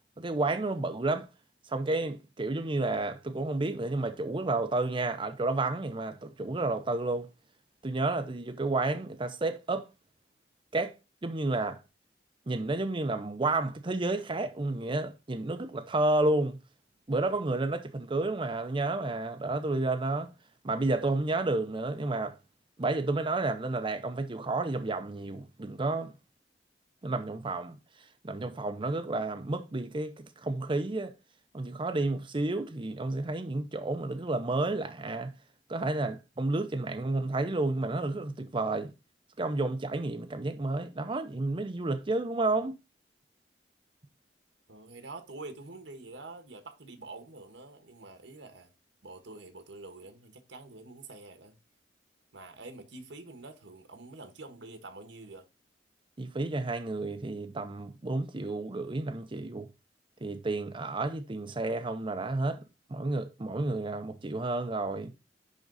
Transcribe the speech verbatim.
cái quán nó bự lắm, xong cái kiểu giống như là tôi cũng không biết nữa, nhưng mà chủ rất là đầu tư nha, ở chỗ đó vắng vậy mà chủ rất là đầu tư luôn. Tôi nhớ là tôi đi vô cái quán người ta set up các giống như là nhìn nó giống như là qua một cái thế giới khác luôn, nghĩa nhìn nó rất là thơ luôn. Bữa đó có người lên đó chụp hình cưới luôn mà tôi nhớ mà đó tôi đi lên đó, mà bây giờ tôi không nhớ đường nữa, nhưng mà bởi vì tôi mới nói là nên là Đạt ông phải chịu khó đi vòng vòng nhiều, đừng có nó nằm trong phòng. Nằm trong phòng nó rất là mất đi cái, cái không khí á. Ông chịu khó đi một xíu thì ông sẽ thấy những chỗ mà nó rất là mới lạ, có thể là ông lướt trên mạng ông không thấy luôn, nhưng mà nó rất là tuyệt vời. Cái ông vô ông trải nghiệm cảm giác mới đó, vậy mình mới đi du lịch chứ đúng không? Ừ, thì đó tôi thì tôi muốn đi vậy đó, giờ bắt tôi đi bộ cũng được nữa, nhưng mà ý là bộ tôi thì bộ tôi lười lắm, chắc chắn tôi phải mướn xe rồi đó. Mà ấy mà chi phí bên đó thường ông mấy lần trước ông đi tầm bao nhiêu vậy? Chi phí cho hai người thì tầm bốn triệu rưỡi năm triệu, thì tiền ở với tiền xe không là đã hết, mỗi người mỗi người là một triệu hơn rồi.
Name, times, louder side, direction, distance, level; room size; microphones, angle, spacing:
voice 1, 0.2-1.3 1.7-7.3 7.8-9.9 10.7-10.9 11.2-11.8 12.5-16.6 17.1-20.3 20.6-22.3 22.8-26.1 27.0-27.8 28.2-31.1 31.5-35.3 35.7-38.9 39.4-42.8 56.2-59.7 60.2-62.6 62.9-65.1, right 2 dB, 30° right, 0.6 m, -31 dB
voice 2, 44.7-48.7 49.0-51.6 52.3-55.5, right 3 dB, 80° right, 1.4 m, -46 dB
10.0 x 3.7 x 3.9 m
head